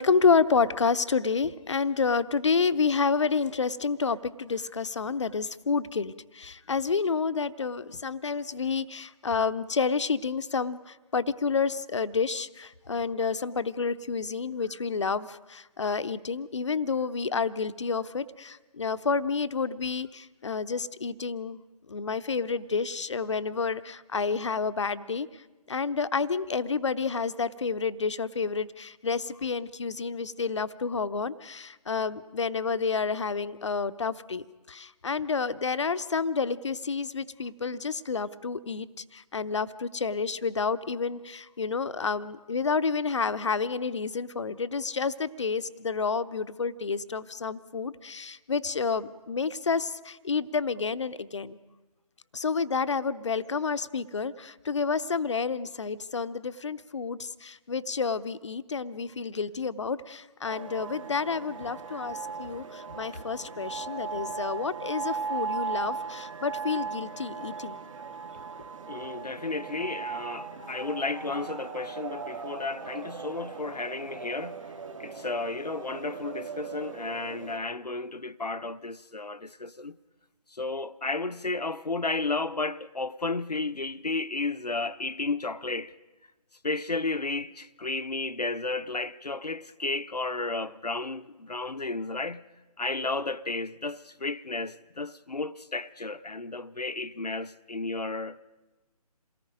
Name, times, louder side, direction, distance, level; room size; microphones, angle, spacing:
voice 1, 0.0-21.6 21.9-25.3 25.7-51.6 52.3-67.8, left 5 dB, 45° left, 0.8 m, -29 dB
sound 1, 60.5-77.6, right 5 dB, 55° right, 2.5 m, -38 dB
voice 2, 68.9-74.6 75.0-80.0 80.5-85.9 86.6-92.4 92.8-98.4, left 3 dB, 80° left, 0.9 m, -33 dB
27.5 x 18.5 x 5.1 m
figure-of-eight pair, 150°, 20 cm